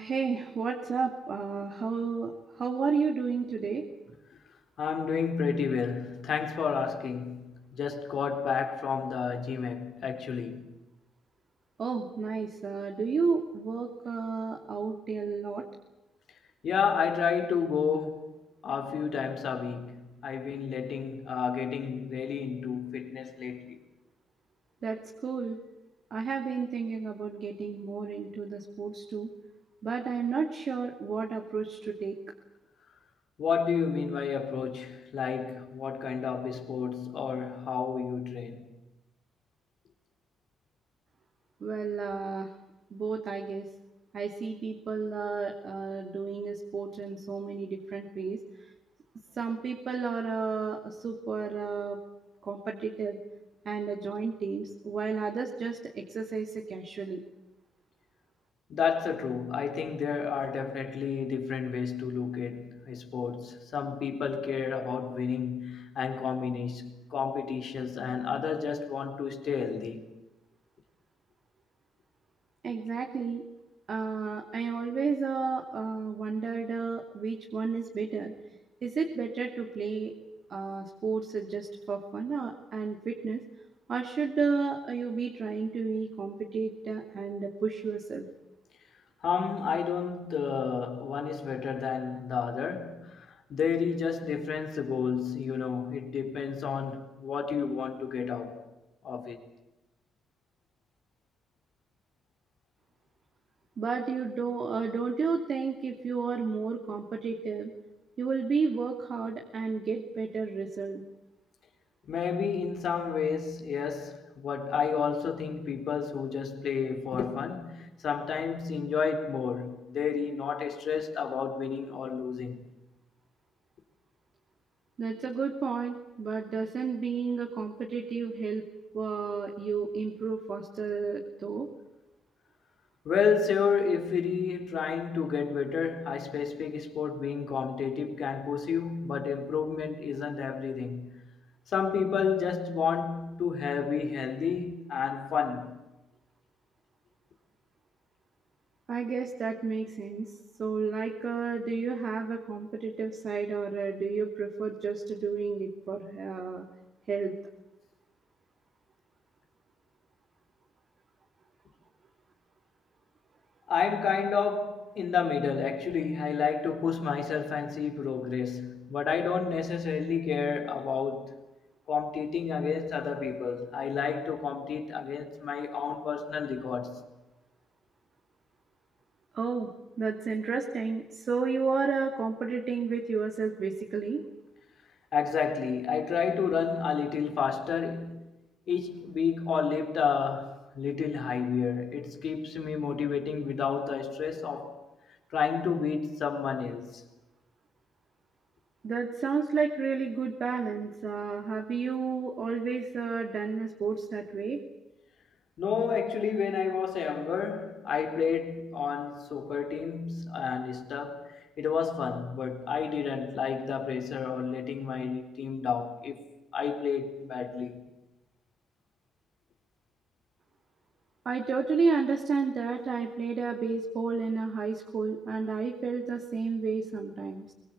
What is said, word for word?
Hey, what's up? Uh, how how are you doing today? I'm doing pretty well. Thanks for asking. Just got back from the gym ac- actually. Oh, nice. Uh, do you work uh, out a lot? Yeah, I try to go a few times a week. I've been letting uh, getting really into fitness lately. That's cool. I have been thinking about getting more into the sports too, but I'm not sure what approach to take. What do you mean by approach? Like what kind of sports or how you train? Well, uh, both, I guess. I see people uh, uh, doing a sport in so many different ways. Some people are uh, super uh, competitive and uh, join teams, while others just exercise casually. That's uh, true. I think there are definitely different ways to look at sports. Some people care about winning and combination competitions, and others just want to stay healthy. Exactly. Uh, I always uh, uh, wondered uh, which one is better. Is it better to play uh, sports just for fun uh, and fitness, or should uh, you be trying to be competitive and push yourself? Um, I don't. Uh, one is better than the other. There is just different goals. You know, it depends on what you want to get out of it. But you do, uh, don't you think if you are more competitive, you will be work hard and get better result? Maybe in some ways, yes, but I also think people who just play for fun sometimes enjoy it more. They're not stressed about winning or losing. That's a good point, but doesn't being a competitive help uh, you improve faster though? Well, sure, if we're trying to get better, a specific sport being competitive can push you, but improvement isn't everything. Some people just want to have be healthy and fun. I guess that makes sense. So, like, uh, do you have a competitive side or uh, do you prefer just doing it for uh, health? I'm kind of in the middle. Actually, I like to push myself and see progress, but I don't necessarily care about competing against other people. I like to compete against my own personal records. Oh, that's interesting. So, you are uh, competing with yourself basically? Exactly. I try to run a little faster each week or lift a little higher. It keeps me motivating without the stress of trying to beat someone else. That sounds like really good balance. Uh, have you always uh, done sports that way? No, actually, when I was younger, I played on soccer teams and stuff. It was fun, but I didn't like the pressure or letting my team down if I played badly. I totally understand that. I played a baseball in a high school and I felt the same way sometimes.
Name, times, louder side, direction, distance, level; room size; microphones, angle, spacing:
voice 1, 0.0-4.1 11.8-15.6 24.8-25.6 26.1-29.3 29.8-32.2 41.6-42.5 42.9-43.7 44.1-48.4 49.3-52.0 52.4-53.2 53.6-57.2 72.6-73.4 73.9-78.3 78.8-80.1 80.5-83.4 83.9-88.2 103.8-107.7 108.2-111.0 125.0-128.6 128.9-131.7 148.9-150.3 150.6-156.7 157.1-157.3 179.3-179.7 180.0-184.2 198.8-204.6 221.2-227.5, right 5 dB, 50° right, 2.8 m, -32 dB
voice 2, 4.8-10.7 16.6-18.3 18.6-23.8 33.4-38.7 58.7-70.0 89.2-98.6 99.0-99.4 112.1-122.7 133.0-141.2 141.7-145.8 163.7-171.4 171.9-177.0 185.1-188.2 188.7-194.8 195.3-197.0 205.6-216.2 216.5-217.9, left 6 dB, 65° left, 4.2 m, -31 dB
24.5 x 20.0 x 8.6 m
cardioid pair, 90°, 0 cm